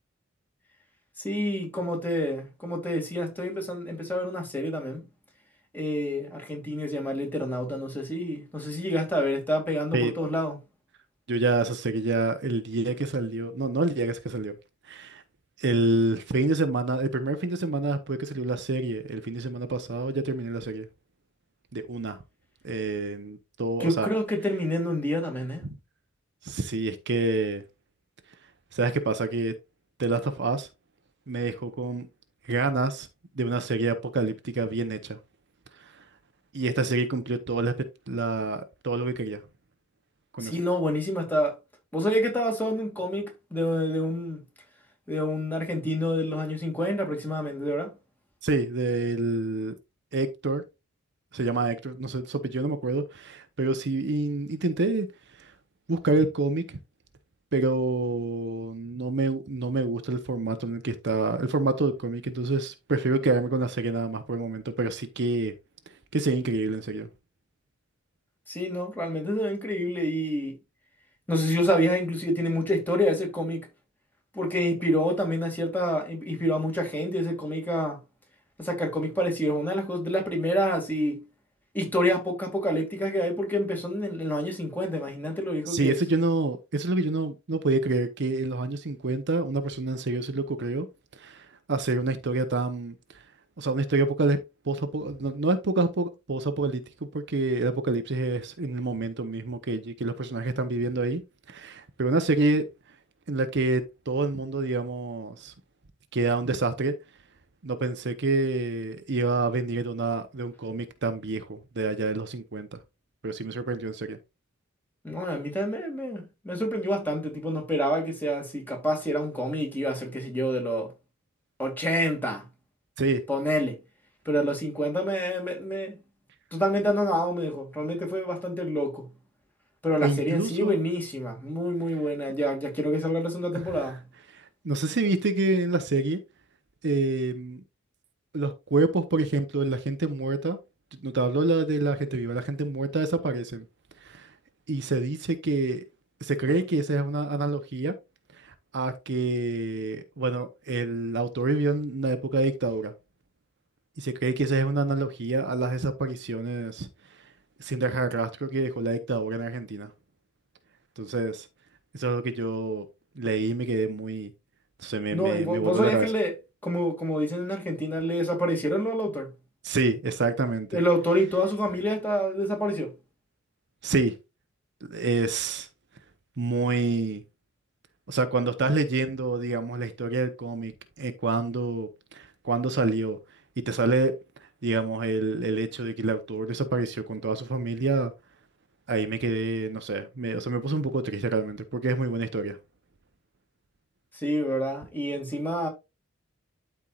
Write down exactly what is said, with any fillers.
Sí, como te, como te decía, estoy empezando, empecé a ver una serie también, eh, argentina, se llama El Eternauta, no sé si, no sé si llegaste a ver, está pegando por Sí, todos lados. yo ya esa serie ya el día que salió, no, no el día que salió, el fin de semana, el primer fin de semana después que salió la serie, el fin de semana pasado ya terminé la serie de una. Eh, todo, o Yo sea, creo que terminé en un día también, ¿eh? sí es que, ¿sabes qué pasa? Que The Last of Us me dejó con ganas de una serie apocalíptica bien hecha. Y esta serie cumplió todo, la, espe- la- todo lo que quería con Sí, eso. no, buenísima está. ¿Vos sabías que está basado en un cómic de, de un, de un argentino de los años cincuenta aproximadamente, ¿verdad? Sí, del Héctor, se llama Héctor, no sé, su apellido no me acuerdo, pero sí in- intenté buscar el cómic, pero no me, no me gusta el formato en el que está, el formato del cómic, entonces prefiero quedarme con la serie nada más por el momento, pero sí que, que sería increíble, en serio. Sí, no, realmente es increíble y no sé si lo sabías, inclusive tiene mucha historia ese cómic, porque inspiró también a cierta, inspiró a mucha gente ese cómic a, a sacar cómics parecidos. Una de las cosas, de las primeras así, historias poco apocalípticas que hay, porque empezó en, en los años cincuenta, imagínate lo viejo Sí, que eso es. yo no, eso es lo que yo no, no podía creer, que en los años cincuenta una persona en serio se le ocurrió hacer una historia tan, o sea, una historia apocalí- post-apo- no, no es poca- po- post-apocalíptico porque el apocalipsis es en el momento mismo que, que los personajes están viviendo ahí, pero una serie en la que todo el mundo, digamos, queda un desastre. No pensé que iba a venir de, una, de un cómic tan viejo, de allá de los cincuenta, pero sí me sorprendió en serio. No, a mí también me, me, me sorprendió bastante, tipo, no esperaba que sea así, capaz si era un cómic que iba a ser, qué sé yo, de los ochenta Sí, ponele, pero de los cincuenta me, me, me totalmente anonadado me dejó, realmente fue bastante loco. Pero e la serie en sí, incluso, buenísima, muy, muy buena. Ya, ya quiero que salga la segunda temporada. no sé si viste que en la serie, em, los cuerpos, por ejemplo, de la gente muerta, no te hablo la de la gente viva, la gente muerta desaparecen. Y se dice que, se cree que esa es una analogía a que, bueno, el autor vivió en una época de dictadura. Y se cree que esa es una analogía a las desapariciones sin dejar rastro que dejó la dictadura en Argentina. Entonces, eso es lo que yo leí y me quedé muy, no sé, me, No, y me, me vos, vos voló la sabías que cabeza. le, como, como dicen en Argentina, le desaparecieron ¿no? al autor. Sí, El exactamente. autor y toda su familia está, desapareció. Sí, es muy... O sea, cuando estás leyendo, digamos, la historia del cómic, eh, cuando, cuando salió y te sale, digamos, el, el hecho de que el autor desapareció con toda su familia, ahí me quedé, no sé, me, o sea, me puse un poco triste realmente, porque es muy buena historia. Sí, ¿verdad? Y encima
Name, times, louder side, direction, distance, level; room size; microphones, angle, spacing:
voice 1, 1.2-5.0 5.7-10.6 23.8-25.6 40.4-41.5 41.9-44.4 45.1-47.9 68.5-70.6 71.3-73.7 74.3-78.0 78.6-81.2 81.7-86.0 115.0-120.9 121.6-122.5 123.3-123.8 124.3-126.0 126.5-129.1 129.8-134.1 165.1-166.3 166.6-169.3 170.7-172.9 194.2-195.7, equal, 10° left, 2.2 m, -27 dB
voice 2, 11.3-14.5 14.9-15.2 15.6-20.9 21.7-22.2 22.6-24.1 26.4-27.6 28.7-29.5 30.0-30.7 31.3-32.1 32.4-33.1 33.4-35.2 36.5-37.7 38.1-39.4 40.3-40.6 48.4-49.7 50.1-50.6 51.3-55.1 55.4-55.5 55.9-56.8 57.5-65.5 66.1-67.1 85.7-90.9 91.2-93.0 93.6-94.4 94.7-96.8 97.1-101.2 101.5-102.6 103.3-105.5 106.1-106.9 107.6-112.8 113.2-114.2 123.0-123.2 130.0-130.8 133.7-133.8 134.3-136.2 136.8-137.6 138.3-140.6 140.9-143.6 144.0-144.3 144.7-145.8 146.2-147.9 148.4-152.9 154.0-156.9 157.6-159.9 161.0-161.5 161.9-162.9 163.2-164.3 164.8-166.1 169.6-170.8 173.8-174.2 174.8-175.7 176.4-177.2 178.1-180.7 181.0-183.2 183.7-184.2 184.6-188.1 188.9-192.6, right 3 dB, 55° right, 0.8 m, -27 dB
12.5 x 4.5 x 2.4 m
head